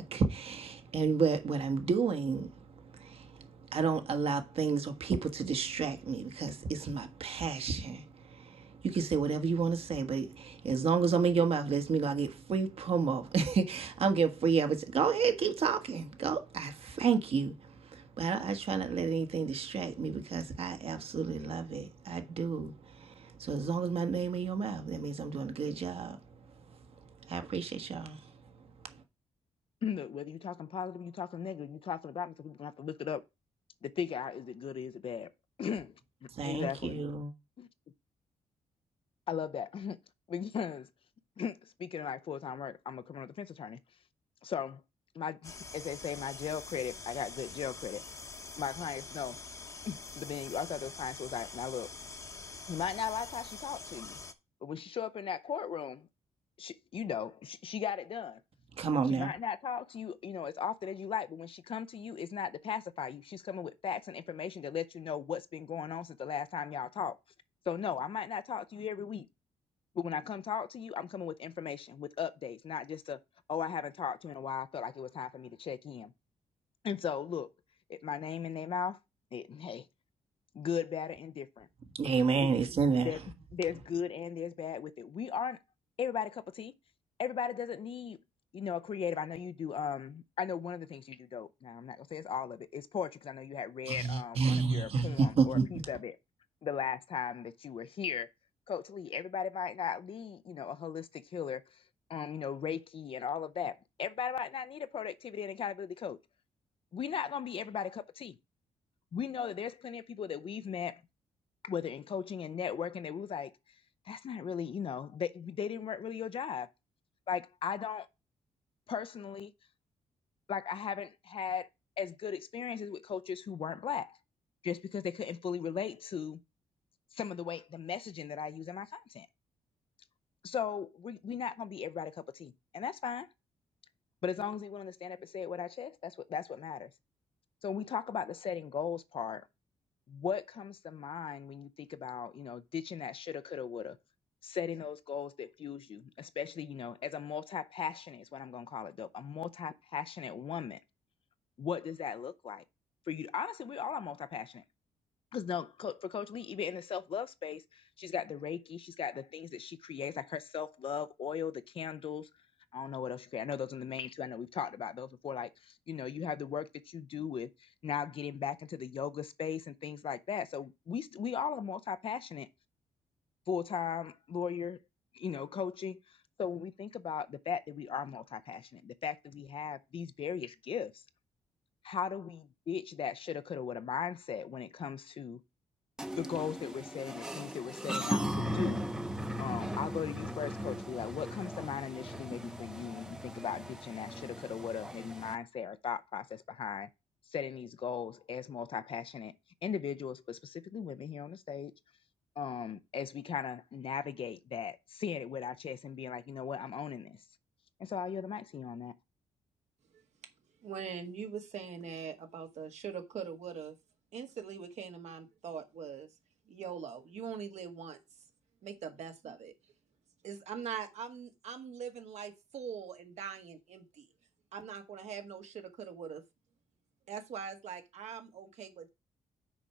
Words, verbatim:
And what, what I'm doing, I don't allow things or people to distract me because it's my passion. You can say whatever you want to say, but as long as I'm in your mouth, lets me know I get free promo. I'm getting free advertising. Go ahead, keep talking. Go. I thank you. But I, I try not to let anything distract me because I absolutely love it. I do. So as long as my name in your mouth, that means I'm doing a good job. I appreciate y'all. Whether you're talking positive, you're talking negative, you're talking about me, so people have to look it up to figure out is it good or is it bad. Thank exactly. you. I love that because speaking of like full-time work, I'm a criminal defense attorney. So my, as they say, my jail credit, I got good jail credit. My clients know, but then you also have those clients who was like, now look, you might not like how she talked to you, but when she show up in that courtroom, she, you know, she, she got it done. Come on she now. She might not talk to you, you know, as often as you like, but when she come to you, it's not to pacify you. She's coming with facts and information to let you know what's been going on since the last time y'all talked. So no, I might not talk to you every week, but when I come talk to you, I'm coming with information, with updates, not just a, oh, I haven't talked to you in a while. I felt like it was time for me to check in. And so look, if my name in their mouth, it, hey, good, bad, or indifferent. Amen. It's in there. There's, there's good and there's bad with it. We aren't everybody cup of tea. Everybody doesn't need, you know, a creative. I know you do. Um, I know one of the things you do dope. Now I'm not gonna say it's all of it. It's poetry because I know you had read um one of your poems or a piece of it the last time that you were here, Coach Lee. Everybody might not need, you know, a holistic healer, um, you know, Reiki and all of that. Everybody might not need a productivity and accountability coach. We're not gonna be everybody's cup of tea. We know that there's plenty of people that we've met, whether in coaching and networking, that we was like, that's not really, you know, they they didn't work really your job. Like I don't personally, like I haven't had as good experiences with coaches who weren't Black, just because they couldn't fully relate to some of the way, the messaging that I use in my content. So we, we're not going to be everybody a cup of tea, and that's fine. But as long as we're willing to stand up and say it with our chest, that's what, that's what matters. So when we talk about the setting goals part, what comes to mind when you think about, you know, ditching that shoulda, coulda, woulda, setting those goals that fuels you, especially, you know, as a multi-passionate is what I'm going to call it, though, a multi-passionate woman. What does that look like for you? Honestly, we all are multi-passionate. Because no, for Coach Lee, even in the self-love space, she's got the Reiki, she's got the things that she creates, like her self-love oil, the candles. I don't know what else she creates. I know those are the main two. I know we've talked about those before. Like, you know, you have the work that you do with now getting back into the yoga space and things like that. So we we all are multi-passionate, full-time lawyer, you know, coaching. So when we think about the fact that we are multi-passionate, the fact that we have these various gifts, how do we ditch that shoulda, coulda, woulda mindset when it comes to the goals that we're setting, the things that we're setting out to do? Um, I'll go to you first, Coach Lee. Like, what comes to mind initially, maybe for you, when you think about ditching that shoulda, coulda, woulda, maybe mindset or thought process behind setting these goals as multi-passionate individuals, but specifically women here on the stage, um, as we kind of navigate that, seeing it with our chest and being like, you know what, I'm owning this. And so I'll yield the mic to you on that. When you were saying that about the shoulda, coulda, woulda, instantly what came to my thought was YOLO. You only live once. Make the best of it. Is I'm not. I'm. I'm living life full and dying empty. I'm not gonna have no shoulda, coulda, woulda. That's why it's like I'm okay with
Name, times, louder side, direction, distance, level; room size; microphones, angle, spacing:
voice 1, 0.0-26.2 27.2-28.3 36.3-37.3 58.8-59.3 82.0-83.1 93.9-95.7, right 5 dB, 55° right, 1.3 m, -31 dB
voice 2, 29.8-33.2 33.8-35.3 35.6-35.9 36.2-37.0 37.6-37.7 39.3-40.0 40.3-40.9 41.4-43.8 44.4-44.8 45.1-48.0 48.6-49.4 49.9-51.9 52.7-54.2 54.6-56.1 56.6-58.4 59.1-67.2 67.7-69.3 69.9-73.2 73.5-76.1 76.8-77.5 77.9-79.0 79.3-79.9 80.5-81.7 82.4-82.5 83.0-83.2 83.5-85.6 86.0-86.7 87.2-88.2 88.5-96.2 96.6-98.3 98.7-101.8 102.1-106.2 106.9-108.4 109.1-111.0 111.6-113.5 114.0-116.7 117.3-118.1 118.9-119.5 120.5-121.7 122.0-124.2 124.6-126.4 127.1-129.3 130.4-133.3 134.2-136.9 137.6-139.5 140.1-144.0 144.4-150.8 151.6-152.6 153.1-154.6 155.3-162.3 162.7-172.5 173.5-174.8 175.1-181.0 181.8-185.4 186.1-188.8 189.4-196.9 197.3-199.3 199.6-201.7 202.4-207.2 207.8-208.9, left 7 dB, 50° left, 0.6 m, -38 dB
sound 1, 45.4-54.3, left 3 dB, 25° left, 0.9 m, -46 dB
sound 2, 186.0-195.4, equal, 5° right, 0.8 m, -38 dB
voice 3, 210.6-213.7 214.1-216.1 216.5-218.0 218.6-219.5 220.2-224.1 224.5-226.2 227.1-228.9, right 7 dB, 70° right, 1.6 m, -42 dB
6.3 x 4.8 x 5.7 m
cardioid pair, 115°, 12 cm